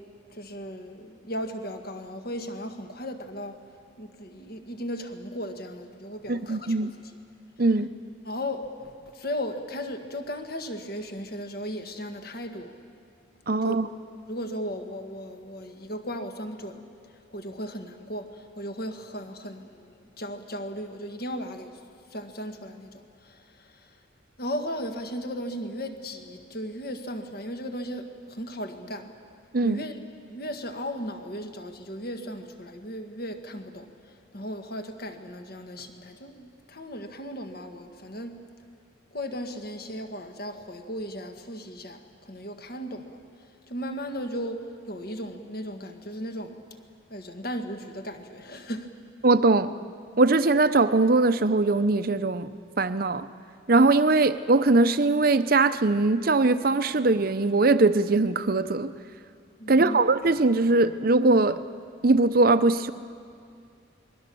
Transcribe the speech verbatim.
就是要求比较高，然后会想要很快的达到一一定的成果的这样的，就会比较苛求自己。嗯，然后所以我开始就刚开始学玄学的时候也是这样的态度。哦，如果说我我我我一个卦我算不准，我就会很难过，我就会很很焦焦虑，我就一定要把它给算算出来那种。然后后来我就发现这个东西你越急就越算不出来，因为这个东西很考灵感，嗯、你越越是懊恼越是着急就越算不出来，越越看不懂。然后我后来就改变了这样的心态，就看不懂就看不懂吧，我反正过一段时间歇一会儿再回顾一下复习一下，可能又看懂了，就慢慢的就有一种那种感，就是那种呃人淡如菊的感觉。我懂，我之前在找工作的时候有你这种烦恼。然后因为我可能是因为家庭教育方式的原因，我也对自己很苛责，感觉好多事情就是如果一不做二不休，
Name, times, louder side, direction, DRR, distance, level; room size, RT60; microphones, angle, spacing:
voice 1, 0.3-3.6 4.0-7.2 8.2-12.7 13.6-13.8 14.3-16.8 17.3-21.8 22.1-24.0 24.4-29.1 29.6-30.0 30.3-33.9 34.3-38.4 39.1-46.6 47.1-48.9 59.6-60.0, equal, 50° left, 6 dB, 1.6 m, -36 dB
voice 2, 6.3-6.9 7.6-7.9 13.5-13.9 29.5-29.8 49.2-49.7 50.2-52.5 52.8-53.3 53.7-58.9 59.7-61.6 62.0-62.9, right 3 dB, 45° right, 12 dB, 0.7 m, -21 dB
26.5 x 22.0 x 6.9 m, 2.3 s
head